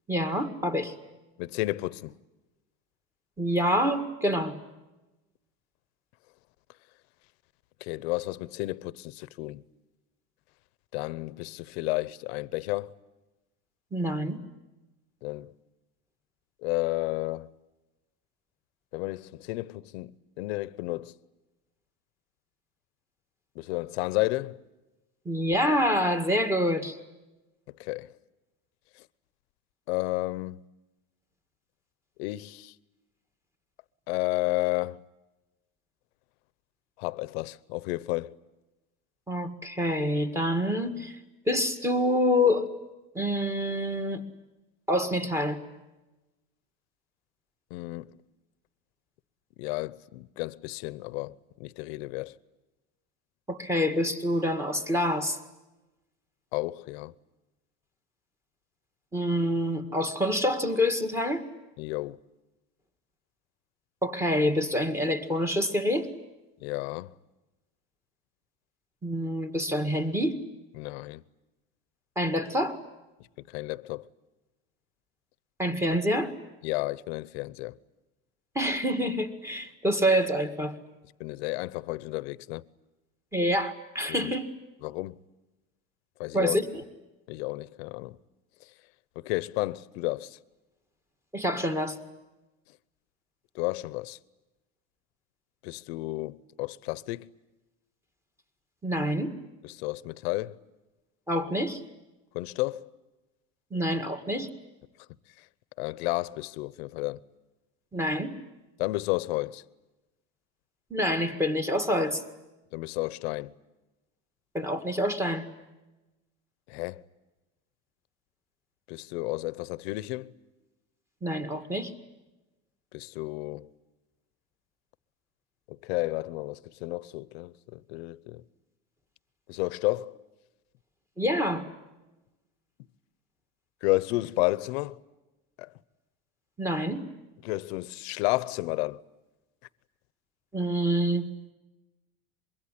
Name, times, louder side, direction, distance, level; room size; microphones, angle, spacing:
voice 1, 0.1-0.9 3.4-4.6 13.9-14.4 25.3-27.0 39.3-41.2 41.5-42.7 43.1-44.2 44.9-45.6 53.5-55.4 59.1-61.4 64.0-66.1 69.0-70.4 72.2-72.8 75.6-76.3 78.6-80.7 83.3-84.5 86.3-86.7 91.3-92.0 98.8-99.4 101.3-101.8 103.7-104.5 107.9-108.4 110.9-112.2 114.5-115.5 121.2-121.9 131.2-131.7 136.6-137.1 140.5-141.3, equal, 10° right, 1.9 m, -27 dB
voice 2, 1.4-2.1 7.8-9.6 10.9-12.9 15.2-15.5 16.6-17.5 18.9-21.2 23.5-24.6 27.8-28.1 29.9-30.6 32.2-32.7 34.1-35.0 37.0-38.4 47.7-48.2 49.6-51.3 51.6-52.4 56.5-57.1 61.8-62.2 66.6-67.1 70.7-71.2 73.5-74.1 76.6-77.8 81.2-82.7 84.1-84.4 84.8-85.1 86.2-86.6 87.3-88.2 88.6-88.7 89.2-90.4 93.5-94.2 95.6-97.3 99.6-100.6 102.3-102.9 105.4-105.5 105.8-107.2 108.8-109.6 112.7-113.5 116.7-117.0 118.9-120.3 122.9-123.7 125.7-128.4 129.5-130.2 133.8-135.0 135.6-135.7 137.4-139.0, left 21 dB, 90° left, 0.9 m, -32 dB
25.0 x 23.0 x 9.9 m
cardioid pair, 155°, 31 cm